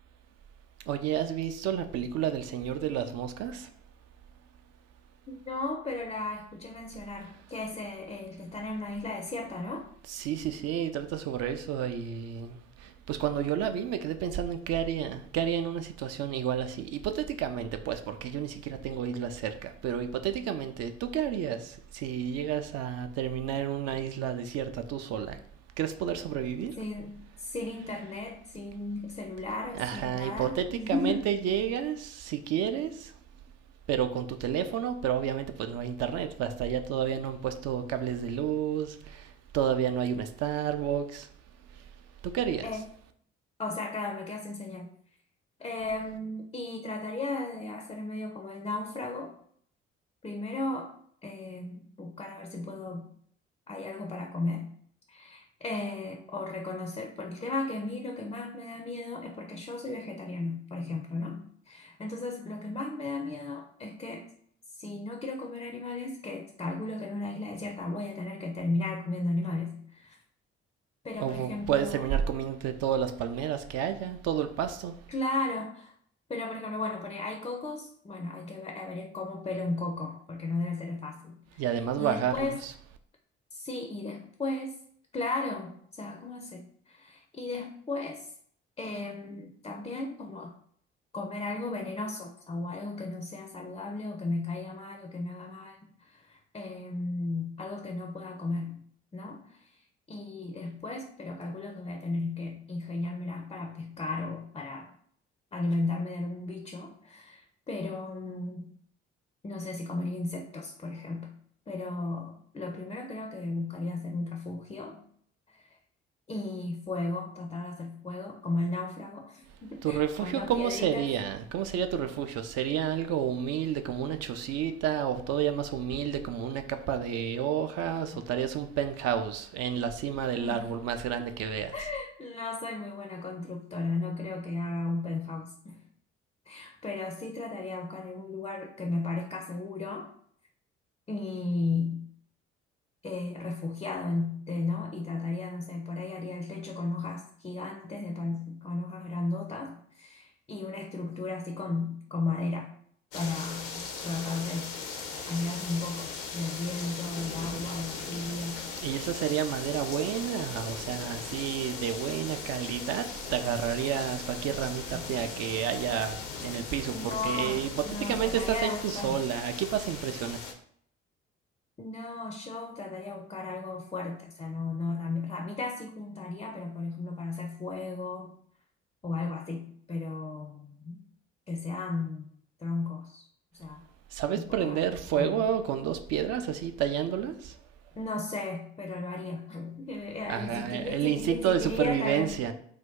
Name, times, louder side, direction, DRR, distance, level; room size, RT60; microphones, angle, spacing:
voice 1, 0.9-3.7 10.1-25.4 25.8-26.8 29.7-33.1 33.9-41.3 41.7-41.9 42.2-42.7 71.2-75.0 81.6-82.7 119.8-131.8 158.8-170.4 184.1-187.6 190.3-192.5, right 9 dB, 55° right, 8 dB, 0.4 m, -30 dB
voice 2, 5.3-9.8 26.8-31.2 42.6-42.8 43.6-44.9 45.6-49.4 50.2-50.9 51.2-53.1 53.7-54.8 55.1-64.3 64.8-70.2 71.0-72.1 75.1-75.9 76.3-81.6 82.0-82.6 83.5-84.7 85.1-88.3 88.8-90.6 91.1-98.8 99.1-99.7 100.1-104.9 105.5-108.7 109.4-111.4 111.7-115.0 115.5-115.6 116.3-121.1 128.1-128.2 130.4-130.7 131.7-135.9 136.5-140.1 141.1-142.1 143.0-152.7 153.1-154.8 155.3-158.7 164.9-165.1 166.9-169.2 171.8-178.4 179.0-181.0 181.5-182.3 182.6-183.3 183.5-183.9 184.3-184.8 185.1-185.5 188.0-192.4, left 3 dB, 15° left, 3 dB, 0.4 m, -35 dB
sound 1, 153.1-170.5, left 5 dB, 75° left, 0.6 m, -39 dB
2.7 x 2.2 x 3.5 m, 0.62 s
figure-of-eight pair, 45°, 32 cm